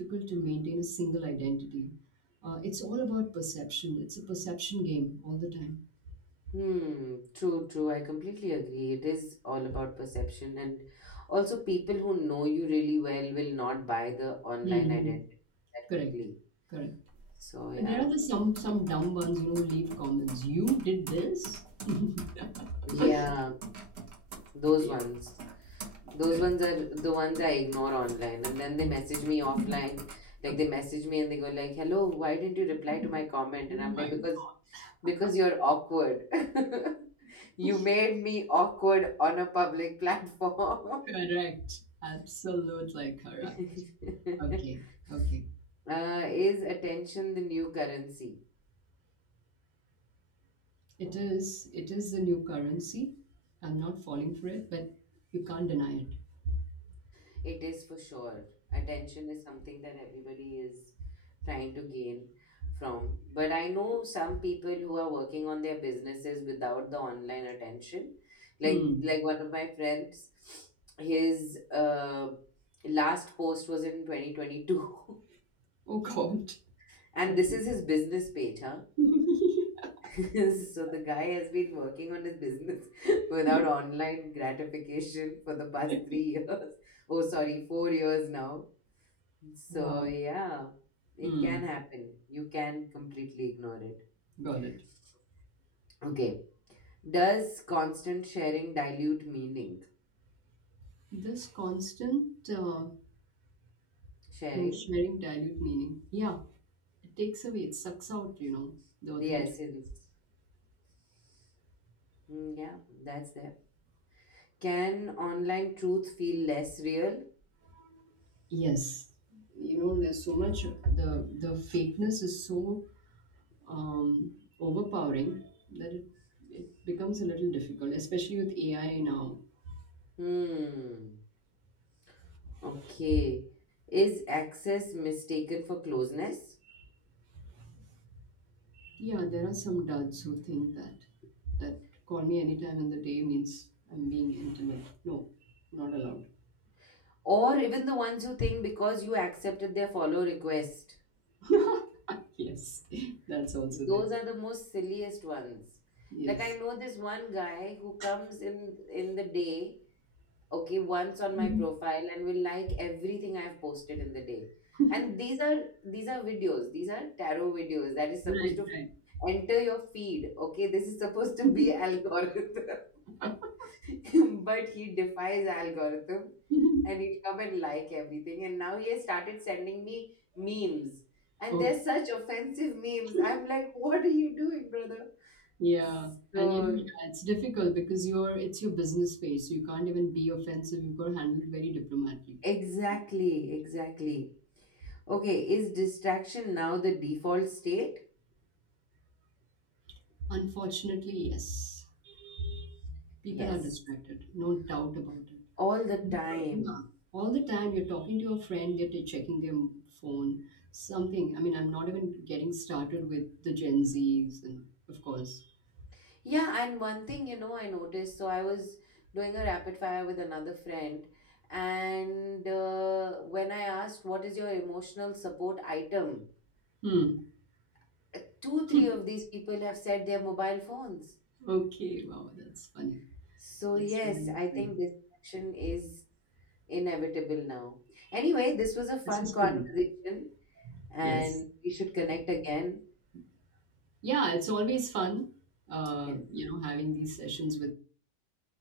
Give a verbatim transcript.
difficult to maintain a single identity. Uh, it's all about perception. It's a perception game all the time. Hmm, true, true. I completely agree. It is all about perception, and also people who know you really well will not buy the online Mm-hmm. identity that Correct. quickly. Correct. So And there are yeah, the some some dumb ones, you know, who leave comments. You did this. yeah, those Yeah. ones. Those ones Correct. are the ones I ignore online, and then they message me offline. Like they message me and they go like, "Hello, why didn't you reply to my comment?" And Oh I'm like, my "Because, God. because you're awkward. You made me awkward on a public platform." Correct. Absolutely correct. Okay. Okay. Uh, is attention the new currency? It is. It is the new currency. I'm not falling for it, but you can't deny it. It is for sure. Attention is something that everybody is trying to gain from. But I know some people who are working on their businesses without the online attention. Like Hmm. like one of my friends, his uh, last post was in twenty twenty-two. Oh God. And this Okay. is his business page, huh? So the guy has been working on his business without online gratification for the past three years. Oh, sorry, four years now. So Wow. yeah, it can Hmm. happen. You can completely ignore it. Got it. Okay. Does constant sharing dilute meaning? This constant uh, uh, Sharing? sharing dilute meaning. Yeah. It takes away. It sucks out. You know the Yes, it authenticity. is. Mm, yeah, that's there. Can online truth feel less real? Yes. You know, there's so much. The the fakeness is so um, overpowering that it it becomes a little difficult, especially with A I now. Hmm. Okay. Is access mistaken for closeness? Yeah, there are some duds who think that that call me anytime in the day means I'm being intimate. No, not allowed. Or even the ones who think because you accepted their follow request. Yes, that's also there. Those are the most silliest ones. Like I Yes. know this one guy who comes in in the day, okay, once on my Mhm. profile and will like everything I've posted in the day. And these are these are videos. These are tarot videos that is supposed Right, to right. enter your feed. Okay, this is supposed to be algorithm. But he defies algorithm and he'll come and like everything. And now he has started sending me memes. And Oh, they're such offensive memes. I'm like, what are you doing, brother? yeah. And you know, So yeah, it's difficult because you're it's your business space, so you can't even be offensive. You've got to handle it very diplomatically. exactly, exactly. Okay, is distraction now the default state? Unfortunately, yes. People are Yes, distracted, no doubt about it. all the Yeah. time. All the time you're talking to your friend, they're t- checking their phone, something. I mean, I'm not even getting started with the Gen Zs, and of course. Yeah, and one thing, you know, I noticed, so I was doing a rapid fire with another friend, and uh, when I asked what is your emotional support item, Hmm. two, three of these people have said their mobile phones. Okay, wow, that's funny. So, That's yes, really I think funny. distraction is inevitable now. Anyway, this was a This fun is good. conversation, Yes. and we should connect again. Yeah, it's always fun, uh, Yes. you know, having these sessions with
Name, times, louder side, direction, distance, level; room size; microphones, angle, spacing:
voice 1, 0.0-1.9 2.4-5.8 14.6-15.2 15.9-16.1 16.7-16.9 17.7-22.7 23.0-23.3 24.8-24.9 26.0-26.5 28.8-28.9 29.5-29.8 30.5-30.6 32.9-33.1 33.7-34.9 37.6-37.8 41.1-43.5 44.4-44.8 45.1-45.4 51.0-53.1 53.6-54.9 55.3-56.1 56.4-56.5 58.3-58.4 58.7-58.8 68.6-69.0 75.9-76.6 77.2-77.6 79.0-79.9 83.4-83.6 85.9-86.2 89.7-90.1 91.2-91.6 94.4-94.7 101.1-102.9 104.5-106.4 107.2-108.7 109.0-109.5 117.8-118.0 118.5-119.0 119.3-122.8 123.7-126.0 126.4-129.4 129.7-129.8 132.7-132.9 136.7-136.8 138.8-140.9 141.5-141.8 142.1-145.2 145.7-146.3 151.4-154.0 156.1-156.4 158.0-158.1 161.3-161.6 164.7-165.1 168.2-168.8 171.4-171.7 173.2-173.7 176.5-176.9 181.5-181.7 183.1-183.4 185.6-192.4 200.3-202.7 203.2-205.4 206.0-206.8 207.1-209.7 210.0-210.4 210.7-214.6 214.9-215.4 226.8-227.2 228.7-228.8 231.4-233.0 233.8-234.7 238.1-238.2 239.2-239.6 240.6-241.3 243.1-243.2 244.0-245.3 245.7-247.7, right 2 dB, 85° right, 1.5 m, -32 dB
voice 2, 6.5-15.2 15.7-15.9 16.1-16.3 17.4-18.0 22.9-23.5 24.5-25.3 25.6-25.9 26.1-34.4 34.7-37.0 37.3-41.0 43.4-44.6 45.9-48.4 57.4-58.4 58.7-60.8 61.5-62.2 62.8-70.7 71.0-72.4 72.8-75.2 76.9-78.8 80.1-88.6 89.4-90.7 91.2-93.9 96.0-96.4 97.0-99.8 104.3-104.8 109.2-109.8 112.3-113.5 114.3-117.3 130.2-131.1 132.6-133.4 133.9-136.4 146.8-147.0 147.2-150.8 153.7-155.6 156.3-159.7 160.5-164.5 164.9-168.7 169.2-172.8 173.8-176.3 176.9-180.1 180.4-180.9 181.4-185.4 186.3-186.8 192.4-194.3 194.8-198.0 203.3-203.5 205.6-206.7 215.9-218.7 219.1-226.2 228.1-231.1 233.4-234.9 235.2-235.9 236.7-240.3 240.9-242.8 245.9-246.2, left 1 dB, 50° left, 0.6 m, -32 dB
sound 1, 17.1-30.9 31.3-32.1, right 4 dB, 50° right, 0.9 m, -45 dB
6.3 x 2.2 x 2.8 m
omnidirectional pair, 1.8 m